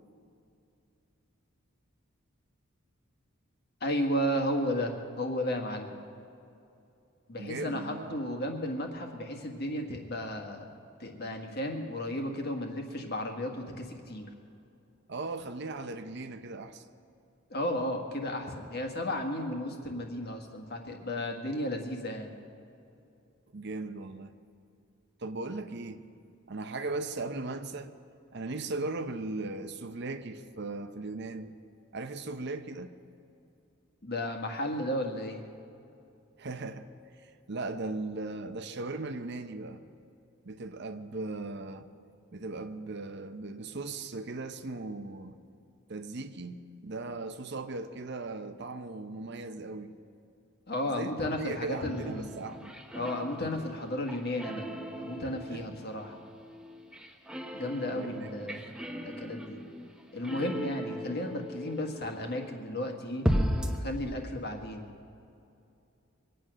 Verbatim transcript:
ايوه، هو ده هو ده يا معلم. بحيث انا جامد. حاطه جنب المتحف، بحيث الدنيا تبقى تبقى يعني فاهم قريبة كده، وما نلفش بعربيات وتكاسي كتير. اه خليها على رجلينا كده احسن. اه اه، كده احسن. هي سبع ميل من وسط المدينة اصلا، فهتبقى الدنيا لذيذة يعني. جامد والله. طب بقول لك ايه، انا حاجه بس قبل ما انسى، انا نفسي اجرب ال- السوفلاكي في في اليونان. عارف السوفلاكي ده؟ ده محل ده ولا ايه؟ لا ده ال... ده الشاورما اليوناني بقى. بتبقى ب بتبقى ب... ب... بصوص كده اسمه تاتزيكي. ده صوص ابيض كده طعمه مميز قوي، اه، زي اموت انا في التومية كده الحاجات عندنا ال... بس احلى. اه، اموت انا في الحضارة اليوناني، انا اموت انا فيها بصراحة. جامدة قوي ال- الاكلات دي. المهم يعني خلينا مركزين بس على الاماكن دلوقتي، ايه، ونخلي الاكل بعدين.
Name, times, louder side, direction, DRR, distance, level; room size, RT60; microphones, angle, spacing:
voice 1, 3.8-6.0 7.3-10.7 11.0-14.3 17.5-22.3 34.0-35.4 50.7-52.4 52.9-54.7 55.0-56.2 57.5-58.7 59.0-59.6 60.1-63.3 63.6-64.9, left 1 dB, 50° left, 3 dB, 1.7 m, -34 dB
voice 2, 7.4-8.3 15.1-16.9 23.5-24.3 25.2-26.0 26.5-27.9 28.3-31.6 31.9-32.9 36.4-36.9 37.2-39.8 40.4-41.9 42.3-45.4 45.9-50.0 50.9-52.7 55.5-55.8 57.5-57.6 57.9-58.3, right 3 dB, 55° right, 9 dB, 0.7 m, -38 dB
sound 1, 51.7-62.5 63.2-63.8, equal, 5° right, 1.0 m, -36 dB
23.5 x 9.1 x 6.3 m, 2.6 s
head